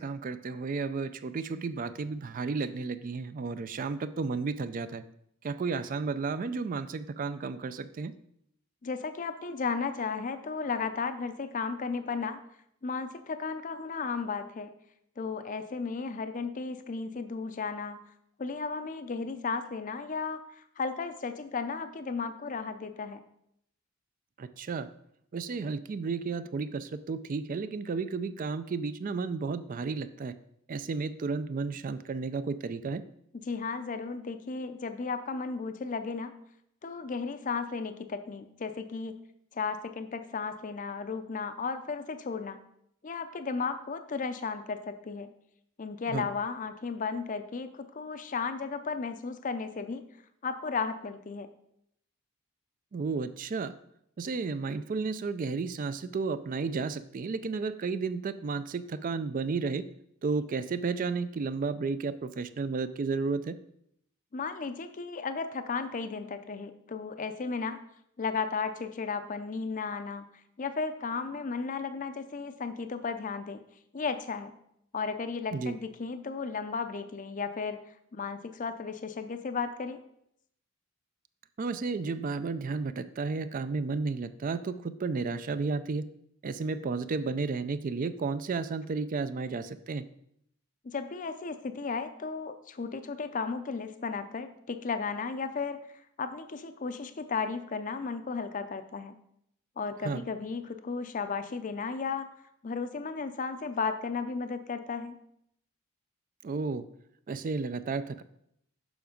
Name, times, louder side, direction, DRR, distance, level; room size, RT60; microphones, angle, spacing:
voice 1, 0.0-5.0 5.4-8.1 24.4-24.9 25.3-30.3 30.7-33.0 46.1-46.3 52.9-53.7 54.2-59.9 60.2-63.6 75.5-75.7 81.6-86.0 86.4-90.1 100.0-100.2 106.4-106.9 107.3-108.2, right 4 dB, 40° right, 13 dB, 0.3 m, -32 dB
voice 2, 8.8-12.4 12.8-14.7 15.2-18.0 18.4-23.2 33.4-36.4 36.8-39.2 39.5-42.6 43.0-45.3 45.8-50.0 50.4-51.5 64.3-67.8 68.2-70.2 70.6-73.6 73.9-74.5 74.9-80.0 90.8-95.8 96.2-99.1 99.8-102.3 102.6-105.2, left 5 dB, 35° left, 9 dB, 0.5 m, -34 dB
7.0 x 5.9 x 5.1 m, 0.74 s
head